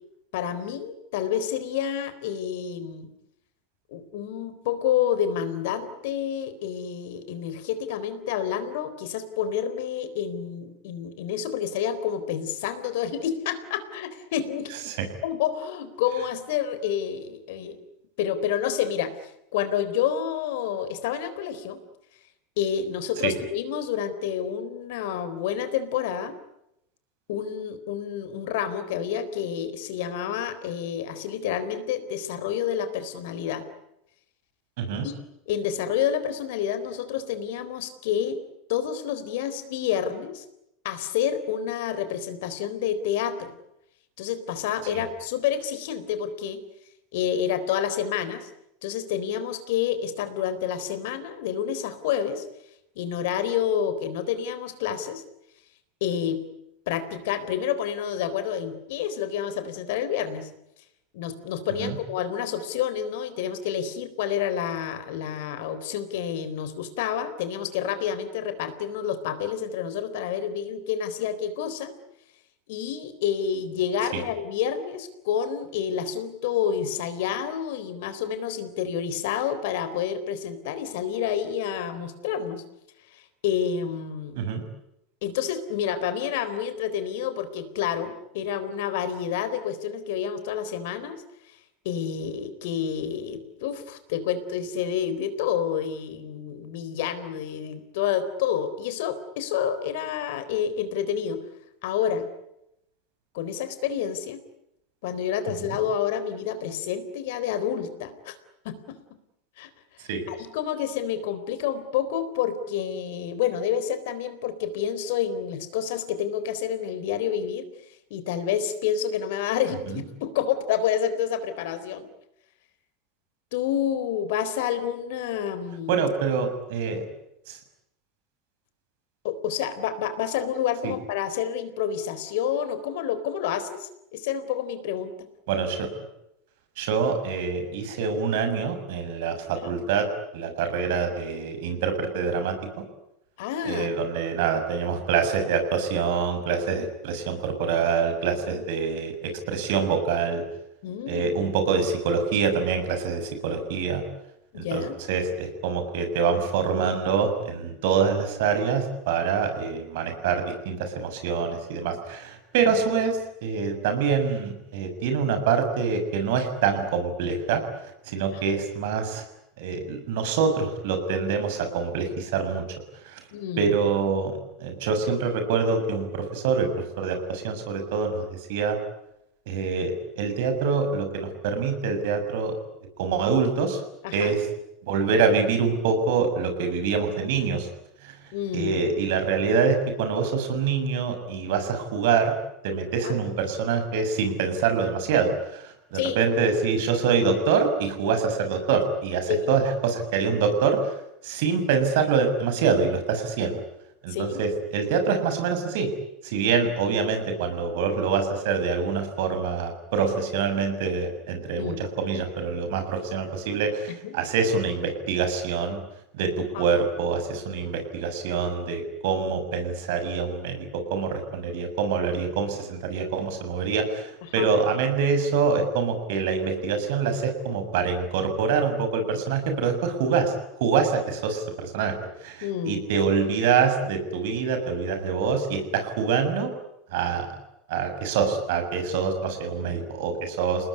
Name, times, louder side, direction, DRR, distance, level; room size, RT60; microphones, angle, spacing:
voice 1, 0.3-3.1 3.9-14.7 15.2-17.8 18.2-21.8 22.6-26.4 27.3-33.6 35.0-35.1 35.5-38.4 38.7-40.4 40.8-43.5 44.2-46.6 47.1-48.5 48.8-52.4 53.0-55.2 56.0-56.4 56.9-60.5 61.1-71.9 72.7-82.6 83.1-84.4 85.2-91.2 91.8-101.4 101.8-102.3 103.3-104.4 105.0-108.4 108.6-109.0 109.6-109.7 110.3-117.6 118.1-122.1 123.5-126.0 129.2-135.1 139.6-139.7 143.4-143.9 150.8-151.5 154.5-154.9 162.6-163.1 168.3-168.4 173.3-173.7 184.0-184.4 188.3-188.8 193.0-193.2 195.9-196.2 199.3-199.5 204.1-204.4 211.6-211.8 214.0-214.2 216.5-216.7 224.2-224.5 232.4-232.8 239.0-239.1, left 9 dB, 65° left, 11 dB, 3.9 m, -29 dB
voice 2, 125.9-127.0 127.5-127.6 130.8-130.9 135.5-135.9 136.8-140.1 140.3-142.6 143.6-150.4 151.1-154.0 154.6-167.6 168.1-169.2 169.6-172.6 173.0-173.2 173.6-174.3 174.6-178.8 179.5-182.6 183.0-183.8 184.1-184.4 184.8-187.7 188.0-188.1 188.5-192.3 192.6-200.9 201.2-203.6 204.0-205.9 206.2-215.8 216.1-232.0 232.2-236.5 236.9-237.3 237.7-240.7, right 5 dB, 65° right, 7 dB, 6.7 m, -25 dB
30.0 x 19.5 x 9.9 m, 0.83 s
hypercardioid pair, 80°, 0 cm